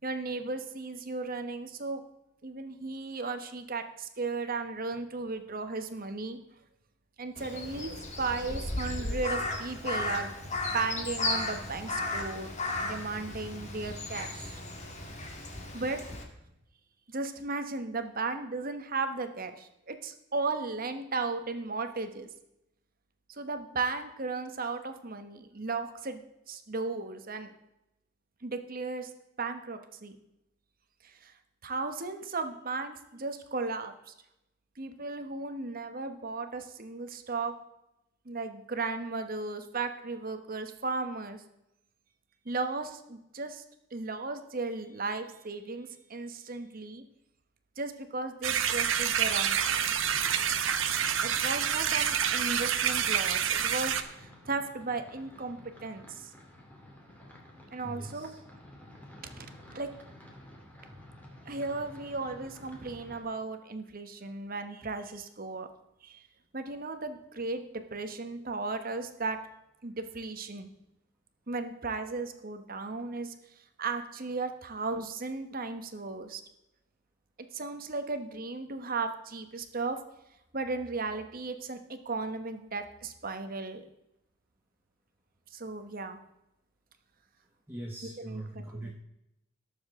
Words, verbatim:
Your neighbor sees you running, so even he or she gets scared and run to withdraw his money. And suddenly five hundred of people are banging on the bank's door, demanding their cash. But just imagine the bank doesn't have the cash. It's all lent out in mortgages. So the bank runs out of money, locks its doors, and declares bankruptcy. Thousands of banks just collapsed. People who never bought a single stock, like grandmothers, factory workers, farmers, lost just lost their life savings instantly just because they trusted the wrong bank. It was not an investment loss, it was theft by incompetence. And also, like, here we always complain about inflation when prices go up. But you know, the Great Depression taught us that deflation, when prices go down, is actually a thousand times worse. It sounds like a dream to have cheap stuff, but in reality, it's an economic death spiral. So, yeah, you Yes, can you're continue. good.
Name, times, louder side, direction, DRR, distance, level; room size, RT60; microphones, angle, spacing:
voice 1, 0.0-2.0 2.4-6.4 7.2-7.9 8.2-10.3 10.7-12.5 12.8-14.6 15.7-16.0 17.1-22.3 23.3-26.2 26.5-27.5 28.4-29.1 29.4-30.2 31.0-31.3 31.6-34.1 34.8-37.5 38.2-41.4 42.4-43.6 43.9-47.0 47.8-49.9 51.2-56.3 57.7-58.3 59.4-59.9 61.5-65.7 66.0-66.2 66.5-69.4 69.8-70.7 71.5-73.3 73.8-76.4 77.5-80.0 80.5-83.8 85.5-86.2 88.2-88.9, right 3 dB, 45° right, 8 dB, 1.1 m, -35 dB
Crow, 7.4-16.2, left 2 dB, 35° left, 2.0 m, -35 dB
sound 1, 48.4-54.0, right 8 dB, 65° right, 0.8 m, -28 dB
Fireworks-Finale, 49.9-63.2, left 1 dB, 10° left, 2.2 m, -52 dB
voice 2, 57.8-58.4 87.7-88.9, right 1 dB, 10° right, 0 dB, 1.1 m, -41 dB
18.5 x 7.1 x 3.7 m, 0.86 s
head